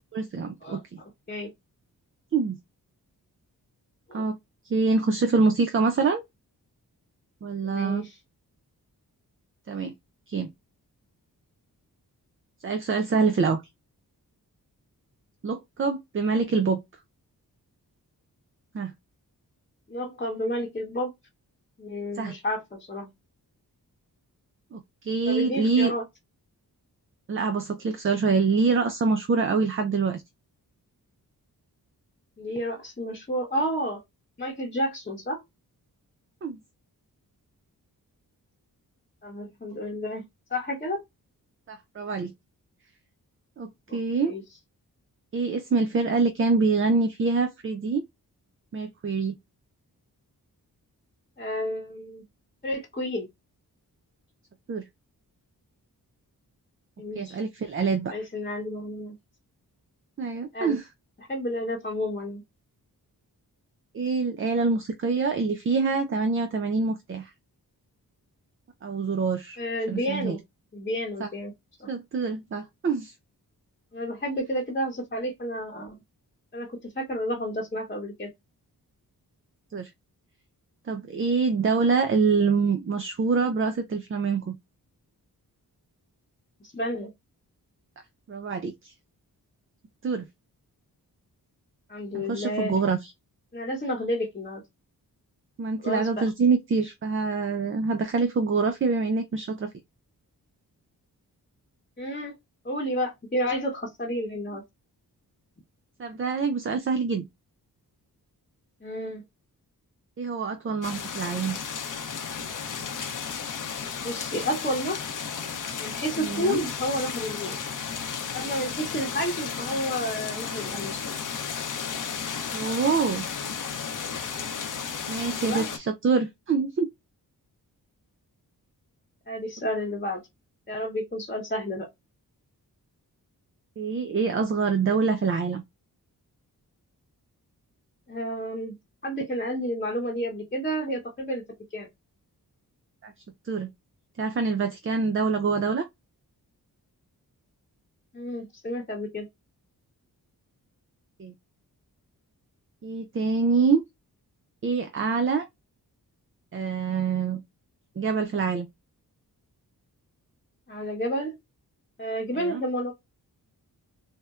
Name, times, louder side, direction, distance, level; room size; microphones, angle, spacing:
voice 1, 0.1-1.0 2.3-2.6 4.1-4.4 4.7-6.2 7.4-8.1 9.7-9.9 10.3-10.5 12.6-13.6 15.4-16.8 18.7-18.9 22.2-22.4 24.7-25.9 27.3-30.2 36.4-36.6 41.7-42.3 43.6-44.3 45.3-48.0 48.7-49.3 54.7-54.8 57.2-58.1 60.2-60.9 63.9-67.3 68.8-69.6 69.9-70.4 71.2-71.3 71.9-73.1 79.7-79.9 80.9-84.6 88.3-88.9 90.0-90.3 92.1-93.1 95.6-99.7 106.0-107.3 110.2-111.6 116.2-116.6 122.5-123.3 125.1-126.9 133.8-135.6 143.0-143.1 143.4-143.7 144.2-145.9 151.2-151.3 152.8-153.8 154.6-155.5 156.5-157.4 158.0-158.7 162.3-162.6, right 4 dB, 35° right, 0.4 m, -25 dB
voice 2, 7.6-8.2 19.9-21.1 21.8-23.1 25.3-26.0 32.4-34.0 34.4-35.4 39.2-40.2 40.5-41.0 43.9-44.4 51.4-52.2 52.6-53.3 57.0-57.4 58.1-59.2 60.5-60.8 61.2-62.4 69.6-70.4 70.7-71.5 71.8-71.9 73.9-76.0 76.5-78.3 86.6-87.1 91.9-92.7 93.5-94.6 95.8-96.1 102.0-102.4 102.6-104.6 108.8-109.2 114.0-115.0 115.8-117.6 118.3-121.1 125.4-125.7 129.3-130.2 130.7-131.9 138.1-138.8 139.0-141.4 141.7-141.9 148.1-149.3 160.7-161.3 162.0-162.9, equal, 25° left, 0.9 m, -31 dB
sound 1, 110.8-125.8, left 6 dB, 55° left, 0.7 m, -33 dB
4.0 x 2.1 x 2.4 m
cardioid pair, 70°, 38 cm